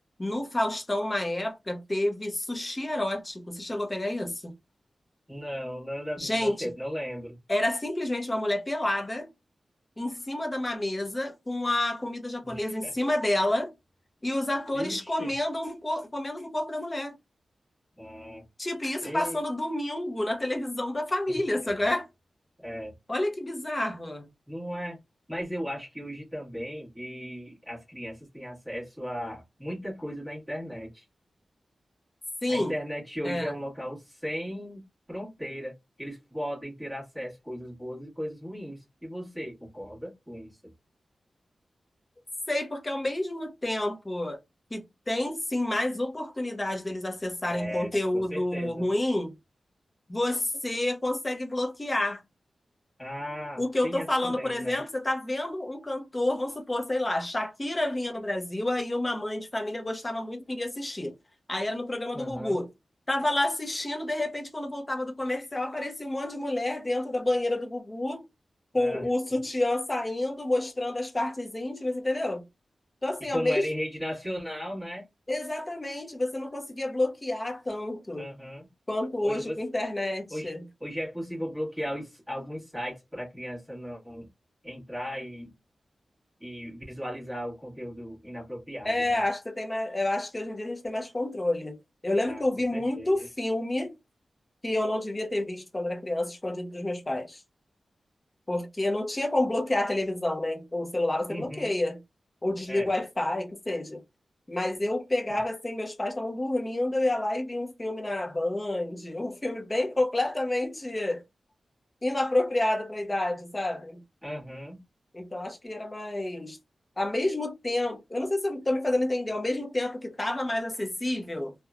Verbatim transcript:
No Faustão, uma época, teve sushi erótico. Você chegou a pegar isso? Não, não, não, não teve, Gente, não lembro. era simplesmente uma mulher pelada em cima de uma mesa com a comida japonesa em cima dela e os atores Ixi. comendo, no cor- comendo com o corpo da mulher. Hum, Tipo, isso eu, passando domingo na televisão da família, sabe? Qual é? é, Olha que bizarro. não é. Mas eu acho que hoje também e as crianças têm acesso a muita coisa na internet. A Sim, internet hoje é um é. local sem fronteira. Eles podem ter acesso a coisas boas e coisas ruins. E você concorda com isso? Sei, porque ao mesmo tempo que tem sim mais oportunidade deles acessarem É, com conteúdo certeza. ruim, você consegue bloquear. O Ah, que eu tem tô essa falando, por também, exemplo, né? você tá vendo um cantor, vamos supor, sei lá, Shakira vinha no Brasil, aí uma mãe de família gostava muito que ia assistir. Aí era no programa do Aham. Gugu. Tava lá assistindo, de repente, quando voltava do comercial, aparecia um monte de mulher dentro da banheira do Gugu, com Ah, o sutiã saindo, mostrando as partes íntimas, entendeu? Então, assim, e ao como era em mesmo. rede nacional, né? Exatamente, você não conseguia bloquear tanto Aham. quanto Hoje hoje com a você, hoje, internet. hoje é possível bloquear os- alguns sites para a criança não entrar e, e visualizar o conteúdo inapropriado, É, né? acho que você tem mais, eu acho que hoje em dia a gente tem mais controle. Eu lembro que Ah, eu com vi muito certeza. filme que eu não devia ter visto quando era criança, escondido dos meus pais. Porque não tinha como bloquear a televisão, né? O celular você Uhum. bloqueia. Ou desliga o É. Wi-Fi, que seja. Mas eu pegava assim, meus pais estavam dormindo, eu ia lá e via um filme na Band, um filme bem completamente inapropriado para a idade, sabe? Aham. Então acho que era mais. Ao mesmo tempo, eu não sei se eu estou me fazendo entender, ao mesmo tempo que estava mais acessível.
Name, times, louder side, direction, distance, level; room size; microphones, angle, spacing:
voice 1, 0.2-4.5 6.2-6.7 7.5-9.3 10.0-13.7 14.2-17.2 18.6-22.1 23.1-24.3 32.4-32.7 33.2-33.5 42.5-44.4 44.7-49.3 50.1-52.2 53.6-61.1 61.5-62.7 63.1-68.3 68.7-72.5 73.0-73.7 75.3-78.3 78.9-80.6 88.8-91.8 92.0-94.0 94.6-97.4 98.5-102.0 102.4-104.0 104.5-111.2 112.0-114.0 115.1-116.6 117.0-121.5, left 1 dB, 20° left, 0.6 m, -29 dB
voice 2, 5.3-7.4 12.4-12.9 14.7-15.3 18.0-18.4 19.0-19.4 21.3-21.4 22.6-22.9 24.5-25.0 25.3-31.0 32.5-34.8 35.1-40.7 47.5-48.9 53.0-54.8 62.1-62.6 68.7-69.0 73.3-75.1 78.2-78.7 79.2-79.6 80.3-80.5 80.8-84.3 84.6-85.5 86.4-89.2 92.2-92.4 92.7-93.1 101.3-101.7 102.7-102.9 105.3-105.4 114.2-114.8, equal, 5° right, 1.4 m, -36 dB
3.0 x 2.1 x 2.4 m
wide cardioid pair, 130°, 0 cm